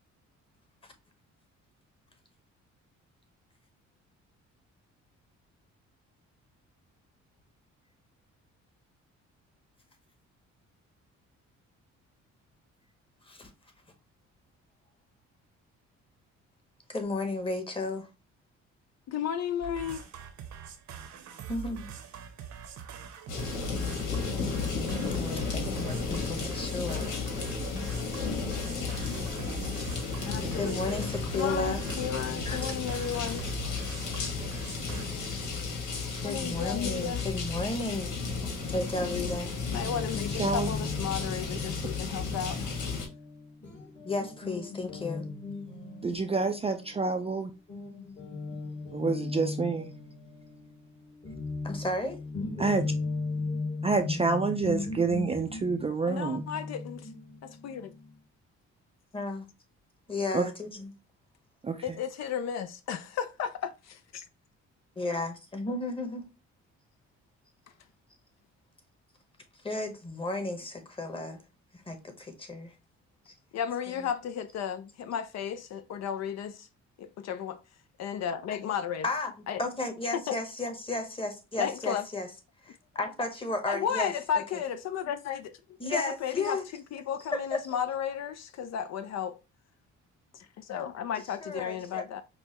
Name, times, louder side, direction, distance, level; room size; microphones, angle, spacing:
voice 1, 16.9-18.1 21.5-21.9 25.1-27.1 30.6-31.8 32.4-32.6 36.2-38.1 38.7-39.5 44.0-45.3 51.6-52.2 59.1-59.5 60.1-60.9 65.0-66.2 69.6-71.4 71.7-72.7 73.3-73.4 74.0-74.1 79.0-79.3 79.6-82.3 82.6-84.4 85.8-86.6 87.3-87.4 91.4-92.0, left 2 dB, 20° left, 1.0 m, -33 dB
voice 2, 19.1-20.1 30.2-33.5 36.2-37.3 39.7-42.8 56.1-57.1 57.4-57.9 61.8-64.2 73.5-76.7 77.0-77.6 78.0-79.1 79.5-79.6 80.1-80.4 81.6-82.0 83.7-85.6 85.9-89.4 90.3-92.2, left 8 dB, 60° left, 0.4 m, -34 dB
sound 1, 19.6-35.1, right 7 dB, 70° right, 0.8 m, -43 dB
sound 2, 23.3-43.1, left 4 dB, 85° left, 1.4 m, -33 dB
Guitar, 39.7-47.4 47.7-58.1, left 3 dB, 35° left, 1.5 m, -38 dB
voice 3, 40.4-40.7 46.0-47.5 48.9-49.9 52.6-52.8 53.8-56.4 60.3-60.5 61.6-61.8, right 4 dB, 20° right, 0.4 m, -28 dB
5.3 x 2.1 x 2.9 m
cardioid pair, 90°, 30 cm